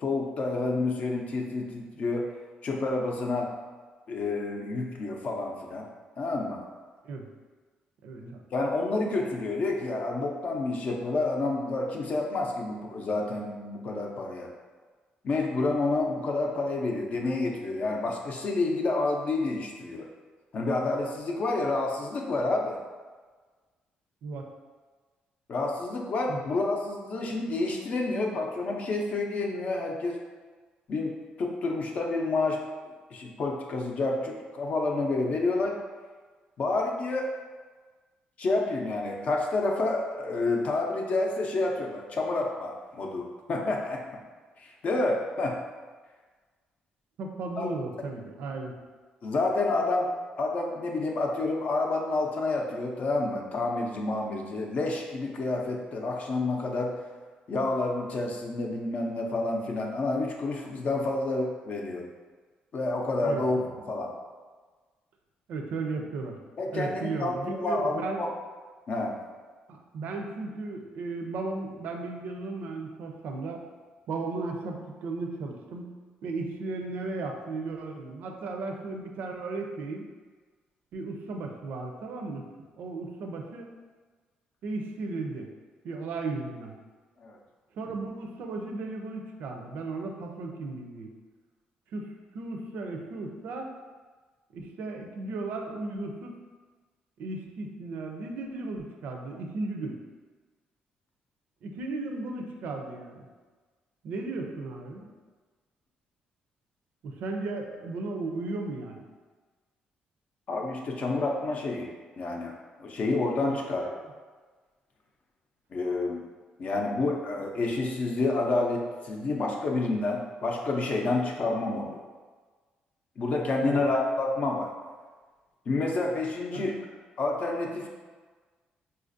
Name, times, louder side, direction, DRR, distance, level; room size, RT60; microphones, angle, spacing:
voice 1, 0.0-2.3 2.6-3.5 4.1-5.8 6.2-6.6 8.2-14.5 15.2-20.1 20.5-22.8 25.5-30.2 30.9-32.6 33.1-35.8 36.6-37.3 38.4-44.0 44.6-45.6 47.5-47.7 49.2-50.1 50.4-56.9 57.5-62.0 62.7-63.6 63.9-64.1 66.6-68.3 68.9-69.1 87.2-87.4 110.5-111.9 112.2-112.5 112.8-113.8 115.7-116.2 116.6-122.0 123.2-124.7 125.7-126.8 127.2-127.9, left 2 dB, 45° left, 1 dB, 0.5 m, -29 dB
voice 2, 8.0-8.4 24.2-24.5 26.3-26.4 47.2-48.8 63.2-63.7 65.5-66.4 66.7-68.3 69.7-73.6 74.1-75.9 76.2-80.0 80.9-82.5 82.8-83.7 84.6-85.5 85.8-86.8 87.7-91.1 91.9-93.7 94.5-96.4 97.2-100.0 101.6-103.2 104.0-105.1 107.0-109.0 113.5-113.9 123.6-123.8 126.5-126.7, right 3 dB, 70° right, 3 dB, 0.4 m, -35 dB
4.1 x 2.4 x 2.5 m, 1.4 s
cardioid pair, 110°, 3 cm